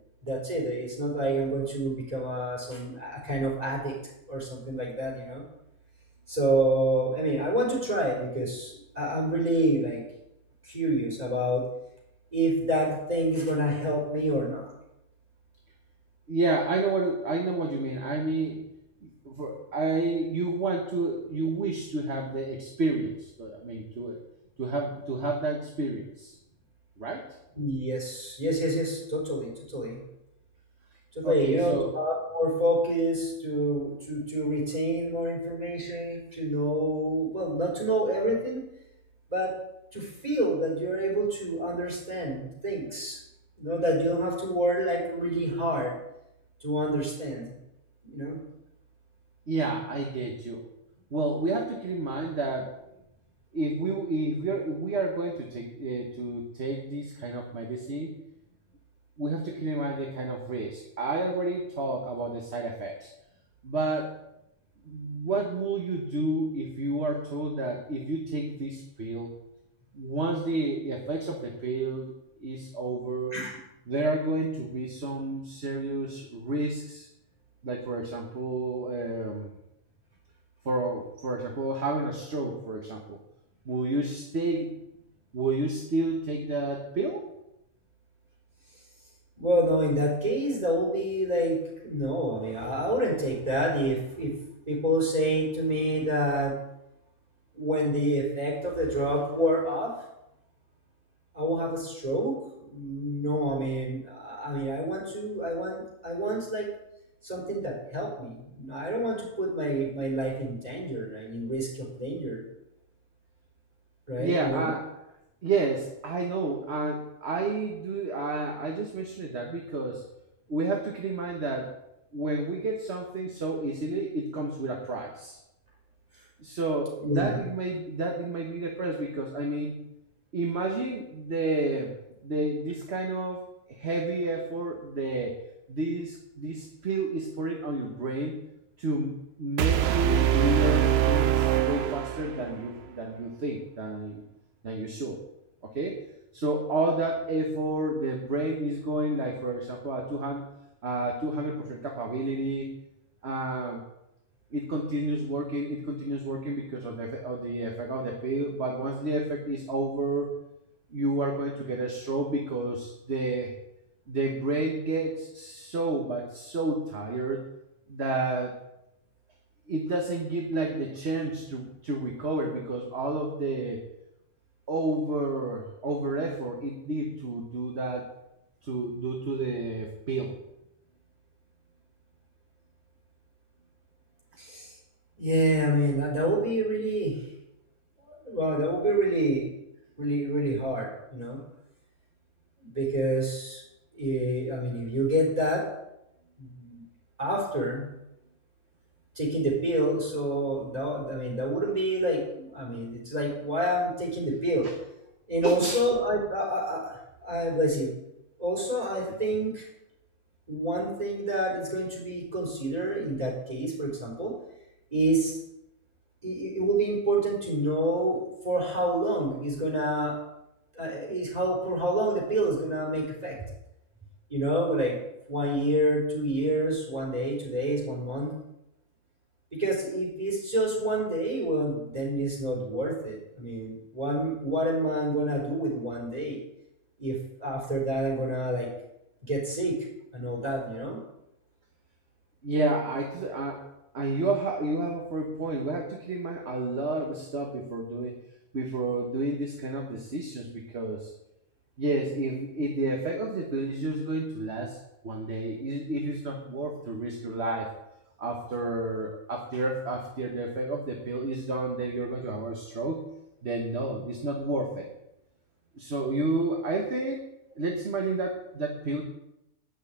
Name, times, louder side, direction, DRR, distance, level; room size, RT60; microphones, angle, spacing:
voice 1, 0.2-3.9 4.3-5.4 6.3-10.0 10.6-11.6 12.3-14.7 27.5-30.0 31.1-38.7 39.3-39.5 39.9-43.2 43.6-45.9 46.6-47.4 48.0-48.4 73.3-73.6 89.4-94.4 94.7-96.6 97.5-99.9 101.3-106.7 107.2-112.4 114.1-114.7 127.0-127.4 184.4-184.7 185.2-187.3 188.0-189.5 190.0-191.4 192.6-193.6 193.9-195.6 196.4-196.8 197.2-197.9 199.1-204.7 205.3-207.9 208.4-209.7 210.5-214.3 214.9-215.4 216.2-220.2 220.7-223.4 224.3-225.0 225.3-228.4 229.5-236.4 237.0-238.7 239.2-239.8 240.1-241.0, right 1 dB, 25° right, -3 dB, 4.8 m, -28 dB
voice 2, 16.3-18.6 19.0-24.2 24.6-26.3 27.0-27.2 31.2-31.9 49.5-50.6 51.1-52.7 53.5-58.1 59.2-63.1 63.6-64.1 64.8-69.3 69.9-72.1 72.4-73.3 73.9-77.1 77.6-79.5 80.6-83.2 83.6-84.7 85.3-87.2 114.2-114.8 115.4-120.0 120.5-121.7 122.1-125.4 126.4-129.8 130.3-131.9 132.2-133.4 133.7-135.4 135.7-138.4 138.8-144.2 144.6-145.2 145.7-146.0 146.3-150.4 150.8-152.7 153.2-153.8 154.5-160.3 160.9-163.5 164.1-167.4 167.9-168.6 169.7-173.8 174.7-178.1 178.6-180.3 205.4-205.8 242.4-243.6 243.9-248.1 248.5-251.1 251.8-254.8 255.0-257.7 258.2-263.0 263.4-264.9 265.7-267.2 267.6-269.0, right 2 dB, 45° right, 1 dB, 1.6 m, -30 dB
sound 1, 139.6-142.6, right 12 dB, 65° right, 0.6 m, -24 dB
11.0 x 6.6 x 8.7 m, 0.85 s
omnidirectional pair, 1.5 m